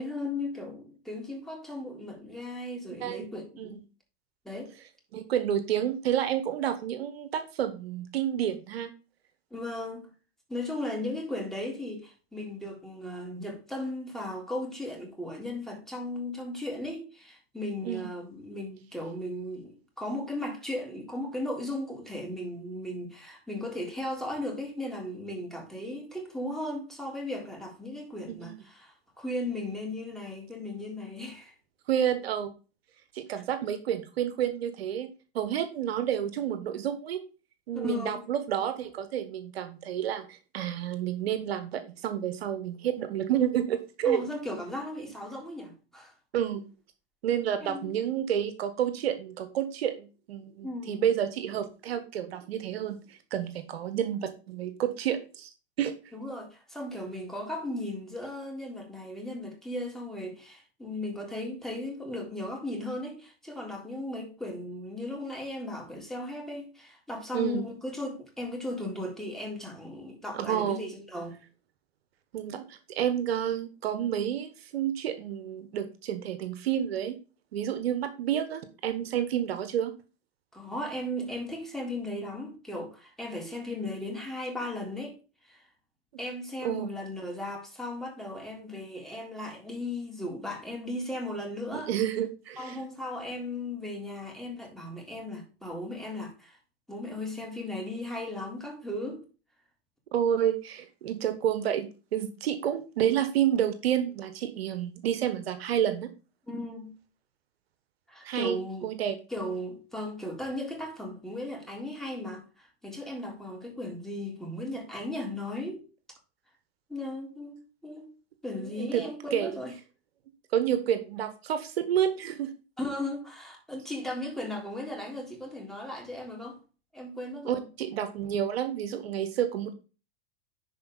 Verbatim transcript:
hơn, như kiểu tiếng chim hót trong bụi mận gai, rồi Gai, mấy quyển ừm. đấy. Mấy quyển nổi tiếng, thế là em cũng đọc những tác phẩm kinh điển ha? Vâng, nói chung là những cái quyển đấy thì mình được, ờ, nhập tâm vào câu chuyện của nhân vật trong trong truyện ấy. Mình, Ừm. ờ, mình, kiểu, mình có một cái mạch truyện, có một cái nội dung cụ thể mình mình mình có thể theo dõi được ấy, nên là mình cảm thấy thích thú hơn so với việc là đọc những cái quyển mà Ừm. khuyên mình nên như này, khuyên mình như này. Khuyên, ờ, chị cảm giác mấy quyển khuyên khuyên như thế, hầu hết nó đều chung một nội dung ấy. Ừm, mình đọc lúc đó thì có thể mình cảm thấy là, à, mình nên làm vậy, xong về sau mình hết động lực. Ồ, sao, kiểu, cảm giác nó bị sáo rỗng ấy nhỉ? Ừm, nên là đọc Em những cái có câu chuyện, có cốt truyện, ừm, thì Ừm. bây giờ chị hợp theo kiểu đọc như thế hơn, cần phải có nhân vật với cốt truyện. Đúng rồi, xong, kiểu, mình có góc nhìn giữa nhân vật này với nhân vật kia, xong rồi, ừm, mình có thấy thấy cũng được nhiều góc nhìn hơn ấy. Chứ còn đọc những mấy quyển như lúc nãy em bảo quyển self-help ấy, đọc xong Ừm. cứ trôi em cứ trôi tuồn tuột đi, em chẳng đọng lại được cái Ờ. gì trong đầu. Ừm, đọc em, ơ, có mấy ph chuyện được chuyển thể thành phim rồi ấy, ví dụ như Mắt Biếc á, em xem phim đó chưa? Có, em em thích xem phim đấy lắm, kiểu, em phải xem phim đấy đến hai ba lần ấy. Em xem một Ồ. lần ở rạp xong bắt đầu em về em lại đi rủ bạn em đi xem một lần nữa. Xong hôm sau em về nhà em lại bảo mẹ em là bảo bố mẹ em là "Bố mẹ ơi, xem phim này đi, hay lắm" các thứ. Ôi, ừm, cho cuồng vậy. Ừ, chị cũng đấy là phim đầu tiên mà chị, ừm, đi xem ở rạp hai lần á. Ừm. Hay, Kiểu ôi đẹp. kiểu vâng, kiểu, ta những cái tác phẩm của Nguyễn Nhật Ánh ấy hay mà. Ngày trước em đọc, ờ, cái quyển gì của Nguyễn Nhật Ánh nhỉ? Nói Nhờ quyển gì ấy Thực em quên mất kể rồi. có nhiều quyển đọc khóc sướt mướt. Ờ, ơ, chị đọc những quyển nào của Nguyễn Nhật Ánh rồi chị có thể nói lại cho em được không? Em quên mất Ôi, rồi. chị đọc nhiều lắm, ví dụ ngày xưa có một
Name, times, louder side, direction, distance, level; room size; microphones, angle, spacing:
voice 1, 0.0-3.8 4.5-4.7 9.5-10.1 10.5-31.5 37.7-38.2 44.0-46.1 47.6-48.0 50.6-51.0 56.1-71.4 80.5-85.2 85.4-85.6 86.2-91.9 92.6-96.6 96.9-99.2 106.5-107.0 108.1-108.9 109.3-115.9 116.9-118.1 118.4-119.7 122.8-126.6 126.9-127.6, left 1 dB, ahead, 3.6 m, -36 dB
voice 2, 5.1-8.9 17.8-18.1 28.4-28.5 31.9-32.5 33.1-35.1 35.3-37.2 37.7-44.2 46.3-46.7 47.2-55.5 55.8-55.9 67.3-67.6 70.3-70.8 72.3-77.1 77.5-79.9 86.6-86.9 91.7-92.8 100.1-106.1 108.2-109.2 118.5-119.0 119.3-119.6 120.5-122.5 127.4-129.7, right 10 dB, 80° right, 1.3 m, -30 dB
10.5 x 4.8 x 4.1 m
hypercardioid pair, 105°, 30 cm